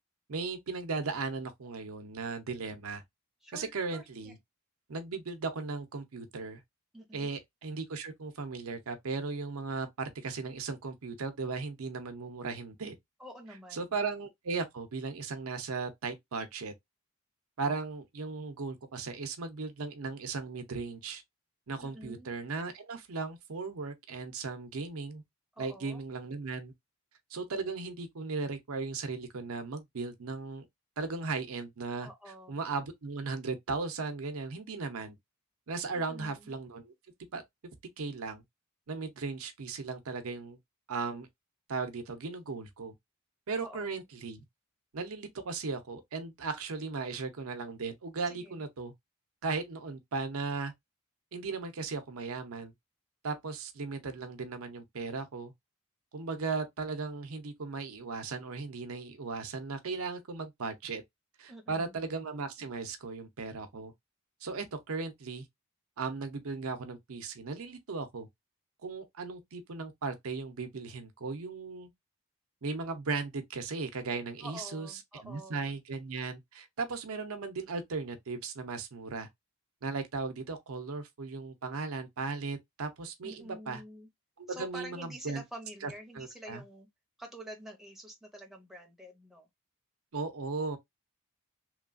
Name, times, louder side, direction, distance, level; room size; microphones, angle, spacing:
voice 1, 0.3-3.0 3.5-4.4 4.9-6.6 7.1-13.0 13.7-16.7 17.6-21.2 21.7-25.2 25.6-26.7 27.3-30.6 31.0-32.1 32.5-35.1 35.7-36.9 37.3-37.4 38.0-38.4 38.9-40.6 40.9-41.3 41.7-42.9 43.5-44.4 44.9-48.9 49.4-50.7 51.3-52.7 53.2-55.5 56.1-61.0 61.4-63.9 64.4-65.4 66.0-68.3 68.8-71.9 72.6-74.9 75.2-79.3 79.8-83.8 84.4-85.4 85.8-86.6 90.1-90.8, right 4 dB, 85° right, 0.6 m, -37 dB
voice 2, 3.4-4.4 6.9-7.3 13.2-14.0 21.8-22.3 25.5-26.0 32.0-32.6 35.9-36.5 43.6-44.1 48.3-48.6 61.5-62.0 74.4-75.7 83.2-84.1 84.5-86.9 87.2-89.5, right 1 dB, ahead, 0.6 m, -48 dB
3.1 x 2.3 x 2.4 m
head